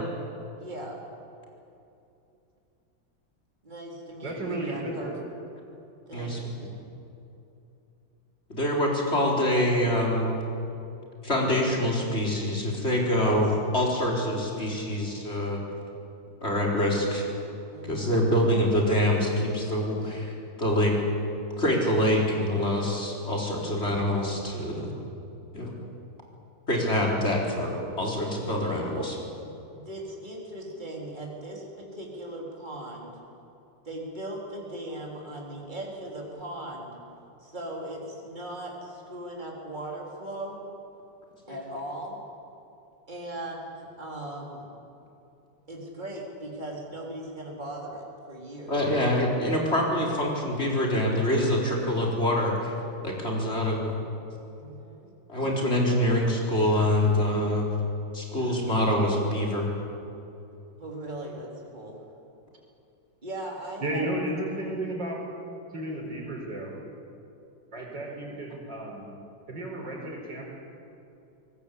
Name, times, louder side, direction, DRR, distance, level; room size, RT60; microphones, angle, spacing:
voice 1, 0.6-1.0 3.6-5.1 6.1-6.6 13.0-13.4 17.7-18.2 26.7-26.9 29.7-33.1 33.8-37.0 37.4-40.6 41.5-42.2 43.1-44.7 45.7-48.8 54.6-55.1 60.8-62.0 63.2-64.1 64.6-64.7, right 1 dB, 25° right, -2 dB, 3.9 m, -38 dB
voice 2, 4.2-5.1 63.8-65.2 65.7-66.7 67.7-69.0 69.5-70.5, right 1 dB, 65° right, -1 dB, 5.6 m, -33 dB
voice 3, 6.1-6.5 8.5-10.3 11.2-13.5 13.7-15.6 16.4-17.2 17.9-20.3 20.6-20.9 21.6-24.9 25.5-25.7 26.7-29.2 48.7-52.7 53.0-54.0 55.3-57.6 58.1-59.7, left 1 dB, 35° left, -2 dB, 4.4 m, -25 dB
24.5 x 19.0 x 8.4 m, 2.8 s
omnidirectional pair, 2.1 m